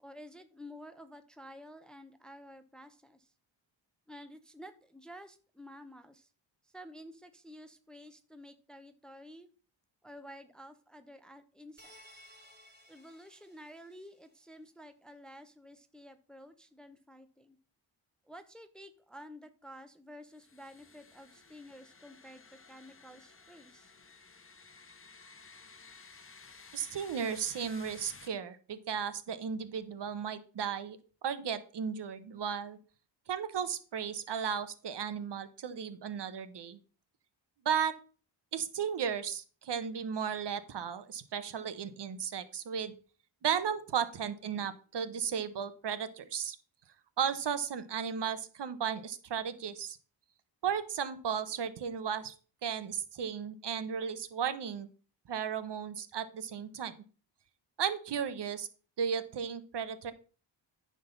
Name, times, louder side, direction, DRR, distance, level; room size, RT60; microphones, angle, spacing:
voice 1, 0.0-3.3 4.1-6.3 6.6-9.5 10.0-12.2 12.9-17.6 18.3-23.9, equal, ahead, 9 dB, 0.8 m, -51 dB
sound 1, 11.8-14.3, left 1 dB, 20° right, 3.8 m, -58 dB
sound 2, 20.3-28.3, left 4 dB, 25° left, 1.1 m, -55 dB
voice 2, 26.7-31.0 31.2-32.8 33.3-36.8 37.6-37.9 38.5-42.9 43.4-46.6 47.2-50.0 50.6-52.3 52.6-54.9 55.3-56.9 57.8-58.7 59.0-60.1, right 7 dB, 60° right, 13 dB, 1.2 m, -35 dB
9.6 x 3.8 x 6.8 m, 0.39 s
cardioid pair, 70°, 47 cm